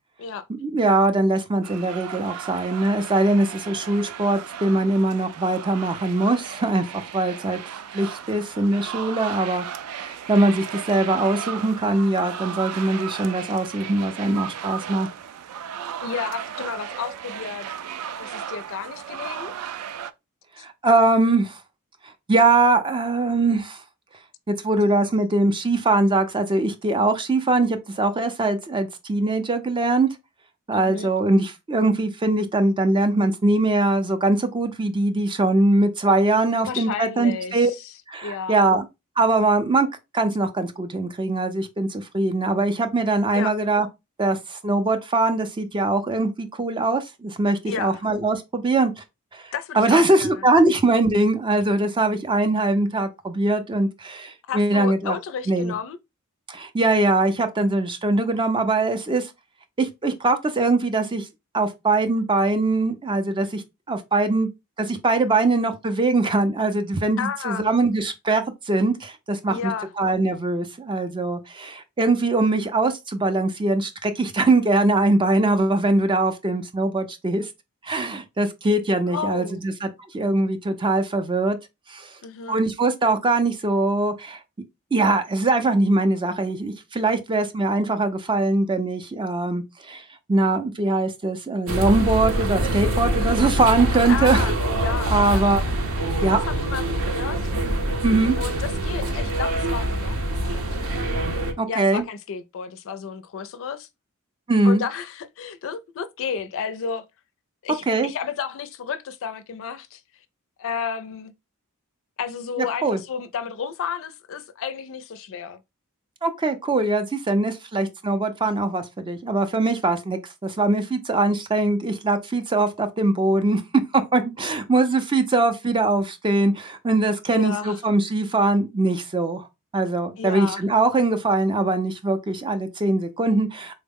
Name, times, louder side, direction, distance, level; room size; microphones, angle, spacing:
voice 1, 0.5-7.6 7.9-9.7 10.0-15.1 20.6-21.6 22.3-23.8 24.5-30.1 30.7-37.7 38.1-38.9 39.2-39.9 40.1-43.9 44.2-48.9 49.3-49.4 49.7-55.2 55.5-55.7 56.5-59.3 59.8-61.3 61.5-63.6 63.9-64.5 64.8-69.7 70.0-77.5 77.8-79.9 80.1-81.6 81.9-82.1 82.5-84.4 84.9-90.0 90.3-94.5 95.1-95.6 96.2-96.4 98.0-98.3 101.6-102.0 104.5-104.8 107.9-108.1 112.8-113.0 116.2-123.6 123.9-129.5 129.7-133.7, right 2 dB, 20° right, 0.4 m, -22 dB
sound 1, 1.6-20.1, right 9 dB, 85° right, 0.3 m, -35 dB
voice 2, 16.0-17.7 18.2-19.5 20.6-20.7 30.7-31.1 36.6-37.9 38.2-38.7 43.3-43.5 47.7-48.0 49.5-50.4 54.5-56.0 67.2-67.7 69.5-69.9 79.1-79.6 82.2-82.6 94.1-95.4 96.3-97.4 98.4-100.8 101.7-103.9 104.6-107.0 107.6-110.0 110.6-111.3 112.2-115.6 127.3-127.8 130.2-130.6, left 6 dB, 60° left, 0.4 m, -32 dB
sound 2, 91.7-101.5, right 1 dB, 65° right, 0.7 m, -25 dB
3.7 x 2.1 x 3.4 m
head